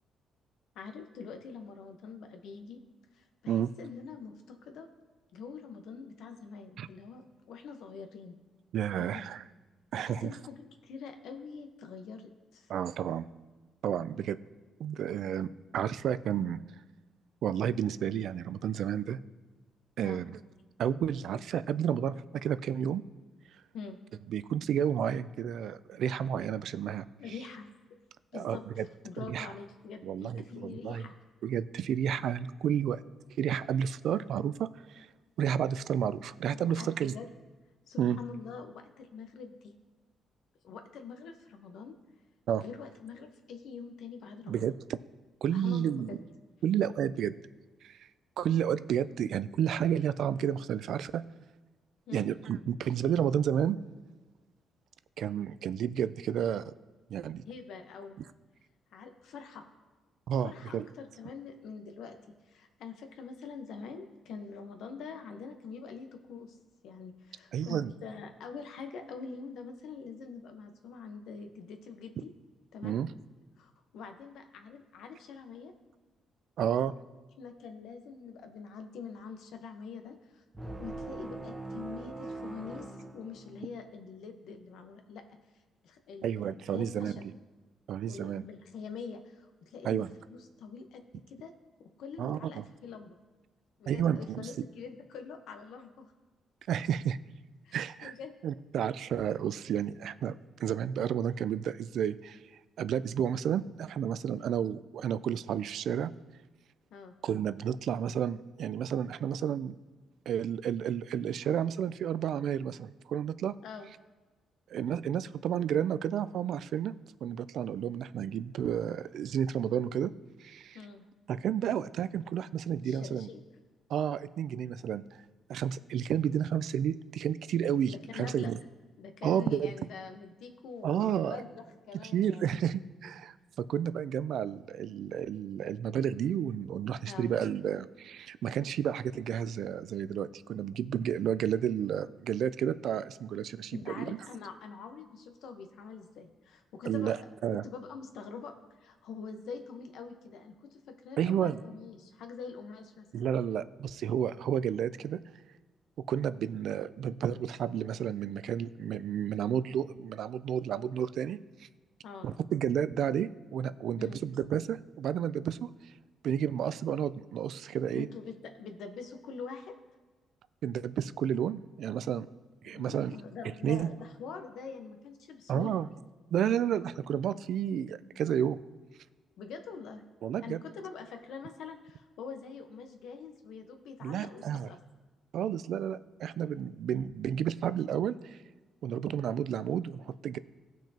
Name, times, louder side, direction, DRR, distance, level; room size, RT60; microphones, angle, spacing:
voice 1, 0.7-2.8 3.1-4.9 5.3-8.4 9.0-9.2 10.0-12.7 20.0-20.2 23.7-24.0 27.2-27.7 28.3-28.6 29.0-31.1 36.7-37.3 37.9-39.7 40.6-41.9 42.6-44.8 45.4-46.2 52.1-52.3 57.5-58.1 58.9-59.6 60.4-62.1 62.5-66.6 66.8-72.3 72.7-73.0 73.6-75.7 77.4-80.4 80.8-85.2 85.8-87.2 88.0-91.5 92.0-93.2 93.8-96.1 97.6-98.3 104.3-104.5 106.9-107.1 113.6-113.9 120.7-121.1 122.8-123.4 127.9-128.5 129.0-132.6 137.1-137.3 143.7-147.1 147.6-148.5 148.8-153.3 162.0-162.3 164.0-164.2 167.9-169.7 172.7-175.8 179.4-180.0 180.4-184.8 189.5-189.7, left 5 dB, 80° left, 6 dB, 1.0 m, -45 dB
voice 2, 8.7-9.4 9.9-10.3 12.7-13.3 13.8-14.4 14.8-16.6 17.4-19.2 20.0-20.4 20.8-23.0 24.3-27.1 28.3-28.9 29.2-29.5 30.0-31.0 31.4-33.0 33.4-35.1 35.4-37.2 38.0-38.2 42.5-42.6 44.5-44.7 45.4-46.2 46.6-47.3 47.8-48.0 48.4-51.2 52.1-53.8 55.2-56.7 57.1-57.4 60.3-60.9 67.5-67.9 72.8-73.1 76.6-76.9 86.2-87.1 87.9-88.5 89.8-90.1 92.2-92.7 93.9-94.6 96.7-97.2 97.7-98.1 98.4-100.3 100.6-102.4 102.8-106.1 107.2-109.7 110.3-113.5 114.7-116.9 117.2-120.1 120.4-120.8 121.3-123.3 123.9-125.0 125.5-128.6 129.2-129.7 130.8-131.4 132.1-144.2 146.9-147.2 147.4-147.6 151.2-151.6 153.1-155.2 156.1-161.4 162.2-165.7 166.2-168.1 170.6-172.3 172.6-173.2 173.6-173.9 175.5-175.9 176.3-178.6 180.2-180.6 184.0-184.7 185.3-188.4 188.8-190.4, right 9 dB, 70° right, 15 dB, 0.4 m, -31 dB
sound 1, 80.5-83.9, right 2 dB, 10° right, 1.1 m, -42 dB
16.5 x 6.1 x 2.9 m, 1.3 s
cardioid pair, 90°, 0 cm